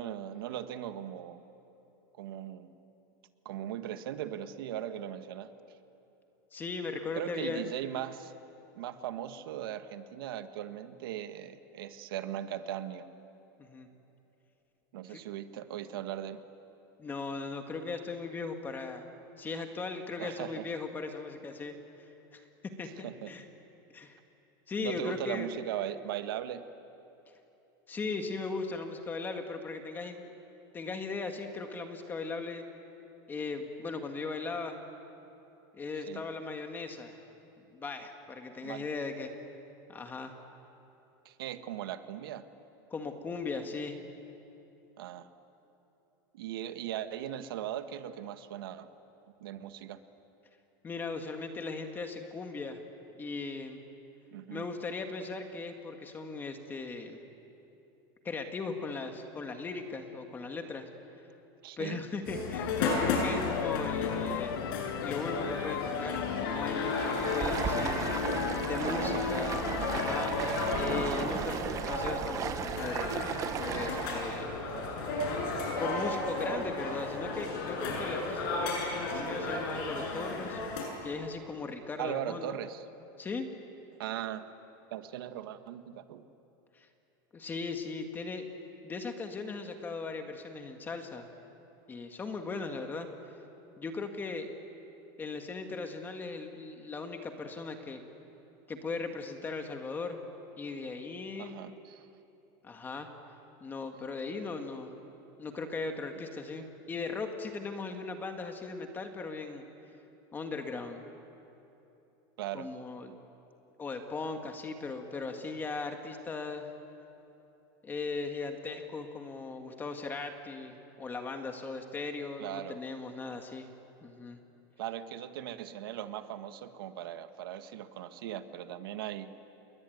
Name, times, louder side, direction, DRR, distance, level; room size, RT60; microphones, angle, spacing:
voice 1, 0.0-1.4 2.2-2.7 3.4-5.5 7.1-8.3 8.7-13.1 14.9-16.4 20.2-20.7 23.0-23.3 24.8-26.7 36.1-36.2 38.6-38.9 41.2-42.4 45.0-45.3 46.3-48.9 49.4-50.0 54.3-54.7 61.6-62.0 68.8-69.3 82.0-82.8 84.0-84.5 84.9-86.3 101.4-102.1 112.4-112.7 122.4-122.8 124.8-129.3, right 11 dB, 85° right, 9 dB, 1.6 m, -39 dB
voice 2, 6.5-7.6 13.6-13.9 15.1-15.2 17.0-19.0 19.4-21.8 22.3-22.4 22.8-23.4 23.9-24.2 24.7-25.5 27.9-30.3 30.7-32.6 33.3-34.8 35.7-37.1 37.7-39.3 39.9-40.3 42.9-44.0 50.8-52.8 53.2-53.8 54.5-57.2 58.2-60.9 61.8-64.6 65.0-68.3 68.7-69.6 69.9-70.4 70.8-73.1 73.6-74.5 75.8-80.6 81.0-82.5 83.2-83.5 86.8-86.9 87.3-88.5 88.8-91.3 91.9-93.1 93.8-94.5 95.2-98.0 98.7-100.2 100.6-101.6 102.6-103.1 103.6-104.9 105.4-109.6 110.3-111.0 112.5-113.2 113.8-116.7 117.8-123.7 124.0-124.4, left 4 dB, 15° left, 5 dB, 1.9 m, -38 dB
sound 1, 62.2-80.8, left 2 dB, 65° left, 7.8 m, -34 dB
sound 2, 62.5-71.0, left 11 dB, 90° left, 1.1 m, -36 dB
Stream, 66.8-74.4, right 10 dB, 30° right, 0.8 m, -36 dB
28.5 x 22.0 x 9.4 m, 3.0 s
supercardioid pair, 150°, 12 cm